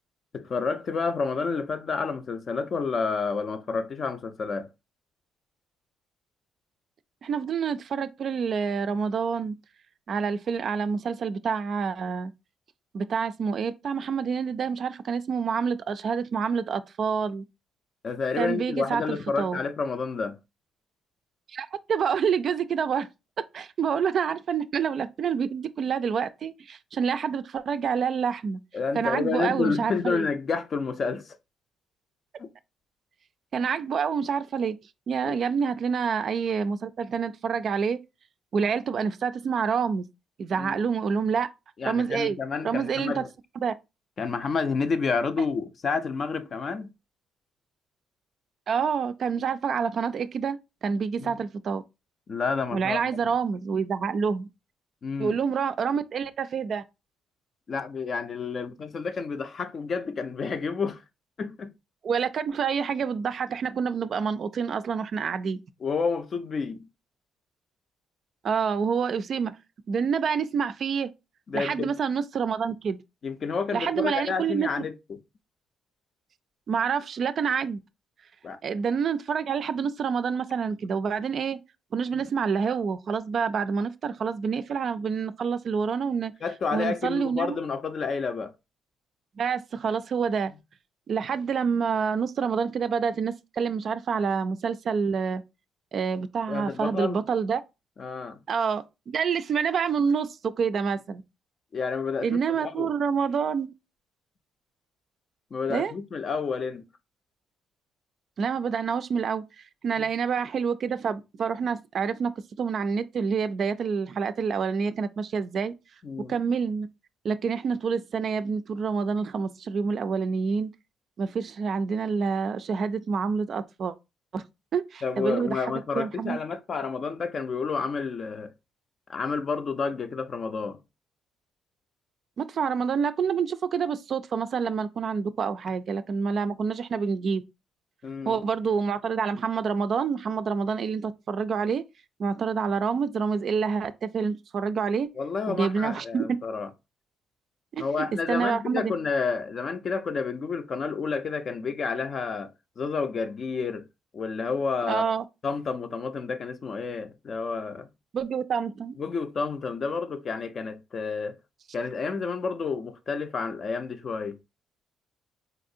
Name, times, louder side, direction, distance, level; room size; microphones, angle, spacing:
voice 1, 0.3-4.7 18.0-20.4 28.7-31.4 32.4-32.5 35.2-35.4 40.5-40.8 41.8-43.3 44.2-46.9 51.2-51.4 52.3-53.1 55.0-55.4 57.7-61.0 61.4-61.7 65.8-66.9 71.5-71.9 73.2-75.2 78.4-78.6 82.1-82.2 86.4-88.5 90.5-90.6 96.5-97.2 98.0-98.4 101.7-102.9 105.5-106.8 110.0-110.1 116.0-116.3 125.0-128.5 129.1-130.8 138.0-138.4 145.2-146.7 147.8-152.5 152.8-153.9 154.1-155.1 155.4-157.9 159.0-161.4 161.7-164.4, left 5 dB, 50° left, 0.5 m, -30 dB
voice 2, 7.2-9.5 10.1-12.3 12.9-17.4 18.4-19.6 21.5-23.1 23.5-28.6 28.9-30.3 33.5-34.8 35.1-38.0 38.5-40.1 40.4-41.5 41.9-42.4 42.6-43.2 43.6-43.7 48.7-51.8 52.7-54.5 55.2-56.8 62.0-65.6 68.4-69.6 69.9-71.1 71.5-73.0 73.7-74.7 76.7-77.8 78.6-81.6 81.9-86.3 86.7-87.6 89.4-90.5 91.1-95.4 95.9-97.6 98.5-101.2 102.2-103.7 105.7-105.9 108.4-109.4 109.8-112.3 112.6-115.7 116.3-116.9 117.2-120.7 121.2-123.9 124.3-124.4 124.7-125.7 126.0-126.4 132.4-137.4 138.3-141.8 142.2-145.1 145.5-146.4 148.3-148.9 154.9-155.2 158.1-158.9, right 6 dB, 55° right, 0.3 m, -27 dB
4.0 x 2.5 x 2.6 m
cardioid pair, 85°, 0 cm